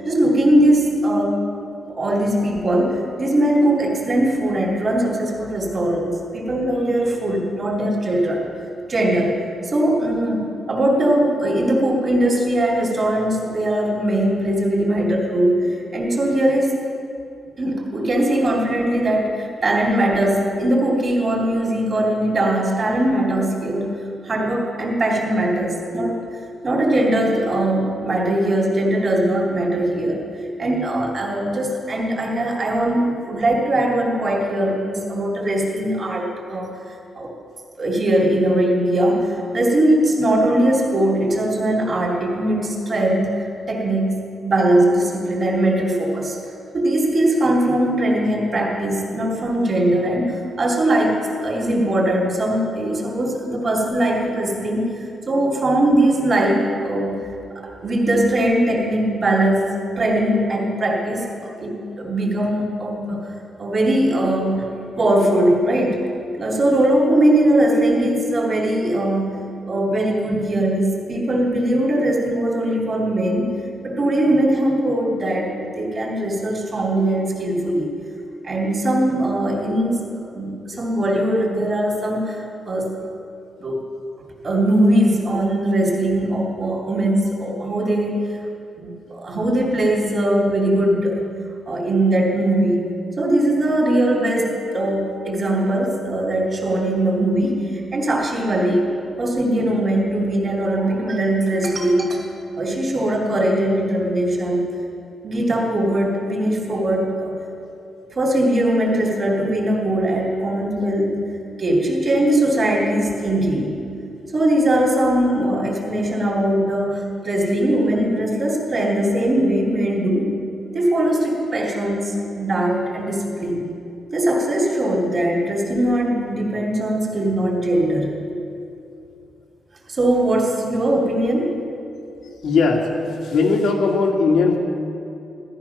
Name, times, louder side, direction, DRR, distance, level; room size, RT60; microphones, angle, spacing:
voice 1, 0.0-1.4 1.9-8.5 8.9-9.3 9.7-16.7 17.6-24.0 24.2-26.2 26.6-30.2 30.6-36.7 37.1-37.3 37.8-46.4 46.7-54.9 55.3-57.2 57.5-63.3 63.6-66.0 66.4-73.5 73.8-77.9 78.4-80.0 80.3-83.0 83.6-83.8 84.4-88.2 88.8-91.2 91.7-97.6 97.9-102.3 102.6-104.7 105.2-107.4 108.1-111.3 111.6-113.8 114.3-120.4 120.7-123.7 124.1-128.1 129.9-131.7, right 1 dB, 30° right, -1 dB, 2.8 m, -20 dB
voice 2, 132.4-132.9 133.2-134.6, left 4 dB, 80° left, -1 dB, 2.3 m, -18 dB
15.5 x 14.0 x 5.8 m, 2.6 s
wide cardioid pair, 175°, 0 cm